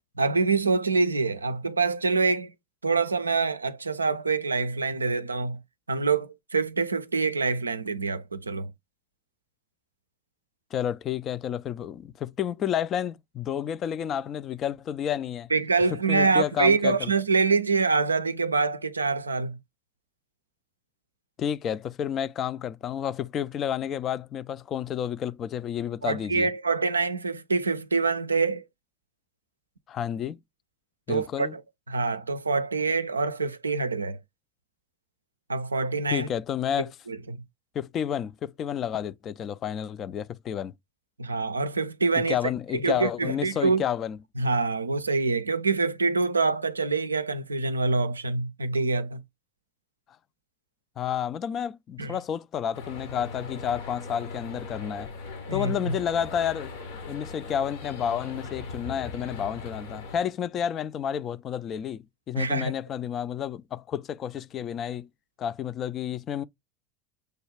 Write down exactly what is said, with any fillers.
अभी भी सोच लीजिए आपके पास। चलो एक थोड़ा सा मैं अच्छा सा आपको एक लाइफ लाइन दे देता हूँ। हम लोग फिफ्टी फिफ्टी एक लाइफ लाइन दे दी आपको, चलो। चलो ठीक है, चलो फिर फिफ्टी फिफ्टी लाइफ लाइन दोगे तो, लेकिन आपने तो विकल्प तो दिया नहीं है। विकल्प फिफ्टी में फिफ्टी का आप काम वही क्या कर। ऑप्शंस ले लीजिए, आजादी के बाद के चार साल। ठीक है, तो फिर मैं एक काम करता हूँ, और फिफ्टी फिफ्टी लगाने के बाद मेरे पास कौन से दो विकल्प बचे ये भी बता फोर्टी दीजिए। Eight forty nine fifty fifty one थे। हाँ जी, तो बिल्कुल। फोर्ट हाँ, तो फोर्टी एट और फिफ्टी हट गए। अब फोर्टी नाइन ठीक है, तो मैं थे। फिफ्टी वन फिफ्टी वन लगा देते हैं, चलो फाइनल कर दिया फिफ्टी वन। हाँ, और फिफ्टी वन ही इक्यावन, सही है इक्या क्योंकि फिफ्टी टू। उन्नीस सौ इक्यावन। हाँ, वो सही है क्योंकि फिफ्टी टू तो आपका चले ही गया, कंफ्यूजन वाला ऑप्शन हट ही गया था। हाँ मतलब मैं थोड़ा सोच तो रहा था, तुमने कहा था कि चार पाँच साल के अंदर करना है, तो मतलब मुझे लगा था यार उन्नीस सौ इक्यावन ने बावन में से एक चुनना है, तो मैंने बावन चुना था। खैर इसमें तो यार मैंने तुम्हारी बहुत मदद ले ली। इसमें तो मैंने अपना दिमाग मतलब अब खुद से कोशिश किए बिना ही काफ़ी, मतलब कि इसमें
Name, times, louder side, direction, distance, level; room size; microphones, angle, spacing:
voice 1, 0.2-2.5 2.8-5.6 5.9-8.7 15.5-19.6 26.0-28.6 31.1-31.6 31.9-34.2 35.5-36.3 37.1-37.4 41.2-42.4 42.7-43.8 44.4-49.2 52.0-52.2 55.5-56.0 62.3-62.7, right 4 dB, 90° right, 0.3 m, -25 dB
voice 2, 10.7-15.5 16.1-17.1 21.4-26.5 29.9-30.4 31.1-31.5 36.1-36.9 37.7-40.7 42.2-44.2 51.0-55.1 55.5-56.7 57.1-65.1 65.4-66.4, left 9 dB, 40° left, 0.3 m, -30 dB
London Bridge - Walking up to Tate Modern, 52.7-60.2, left 3 dB, 75° left, 1.3 m, -39 dB
6.5 x 2.3 x 3.1 m
figure-of-eight pair, 75°, 0 cm